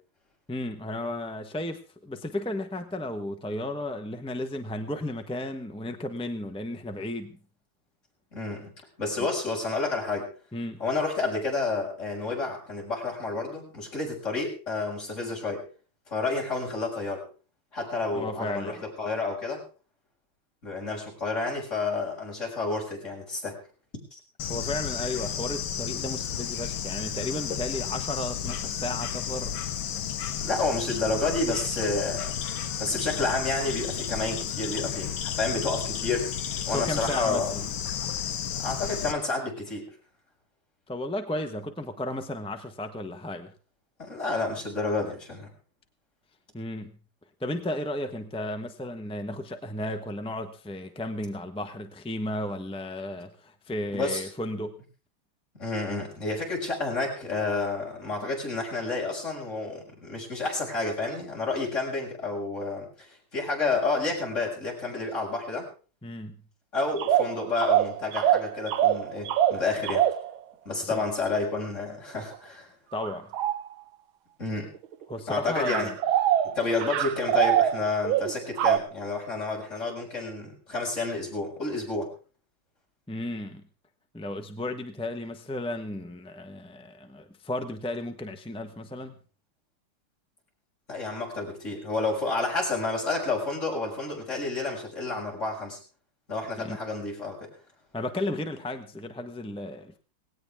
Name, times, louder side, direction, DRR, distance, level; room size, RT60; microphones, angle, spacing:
voice 1, 0.5-7.4 10.5-10.8 18.1-18.8 24.5-29.6 36.7-37.7 40.9-43.5 46.5-46.9 47.4-54.8 66.0-66.4 70.8-71.0 72.9-73.3 75.1-75.9 83.1-83.6 84.1-89.2 96.5-96.8 97.9-100.0, left 1 dB, 5° left, 6 dB, 0.6 m, -34 dB
voice 2, 8.3-8.7 9.0-10.3 10.8-15.6 16.1-17.2 17.7-19.6 20.6-23.6 24.1-24.2 30.4-32.3 32.8-36.3 36.7-37.7 38.6-39.9 44.0-45.5 53.9-54.2 55.6-65.7 66.7-70.1 70.6-72.7 74.4-74.7 75.3-75.9 76.4-82.1 90.9-95.8 96.3-97.5, left 3 dB, 30° left, -2 dB, 6.3 m, -30 dB
Bird / Insect, 24.4-39.1, left 9 dB, 65° left, 1.8 m, -32 dB
sound 1, 67.0-70.4 72.2-72.4 72.9-73.7 74.7-75.2 75.5-78.8, right 11 dB, 70° right, 1.6 m, -25 dB
19.0 x 17.5 x 3.6 m, 0.37 s
omnidirectional pair, 2.4 m